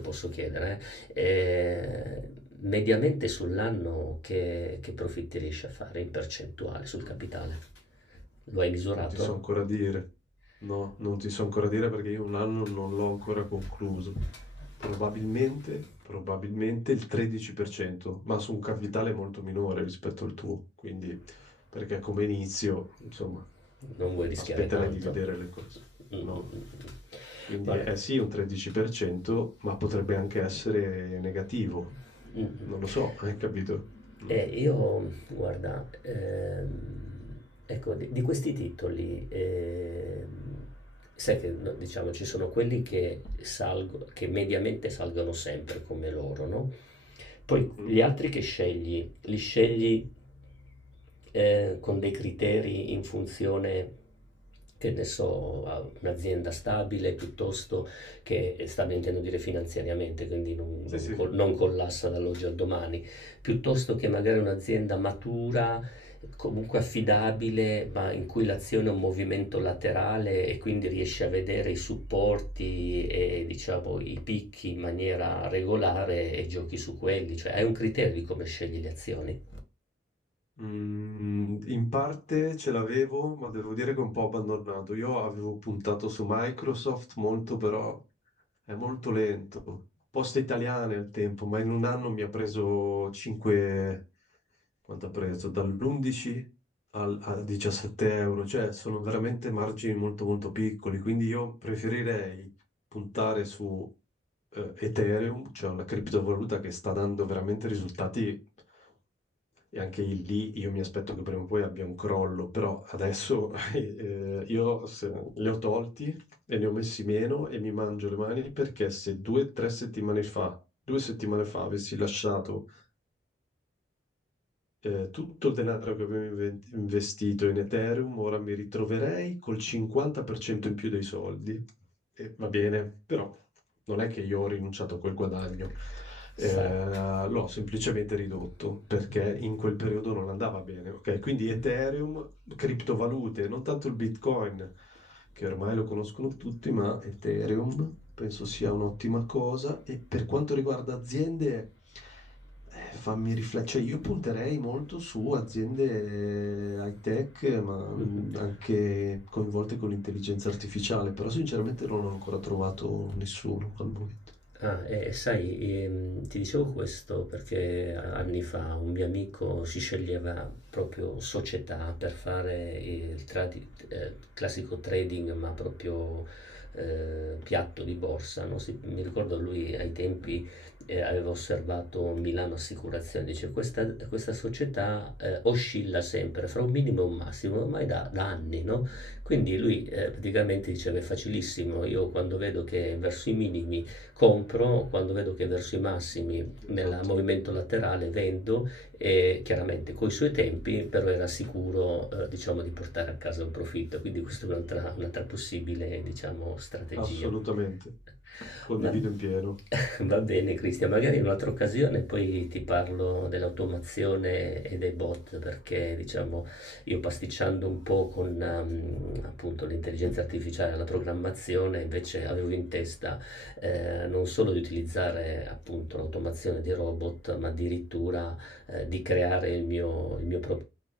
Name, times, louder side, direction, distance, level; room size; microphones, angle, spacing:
voice 1, 0.0-7.7 8.5-9.3 14.2-15.0 23.8-25.2 26.1-27.9 32.2-33.1 34.2-40.7 41.2-50.2 51.3-53.9 54.8-79.6 135.8-136.1 136.4-136.7 141.5-141.6 158.0-158.3 164.6-207.3 208.3-209.1 209.7-230.6, equal, 70° left, 0.7 m, -30 dB
voice 2, 8.9-10.0 10.6-14.1 14.8-23.4 24.4-25.8 26.2-26.5 27.5-31.9 32.6-33.8 34.2-34.3 47.8-47.9 60.9-61.2 80.6-88.0 88.7-89.8 90.1-94.0 94.9-96.4 96.9-102.5 102.9-103.8 104.5-108.3 108.8-108.9 109.7-120.6 120.9-122.6 124.8-131.6 132.2-133.4 133.9-147.9 148.2-151.6 151.9-152.3 152.7-164.1 196.6-196.9 206.9-207.9 208.7-209.6, left 3 dB, 40° left, 0.8 m, -31 dB
2.4 x 2.2 x 3.5 m
head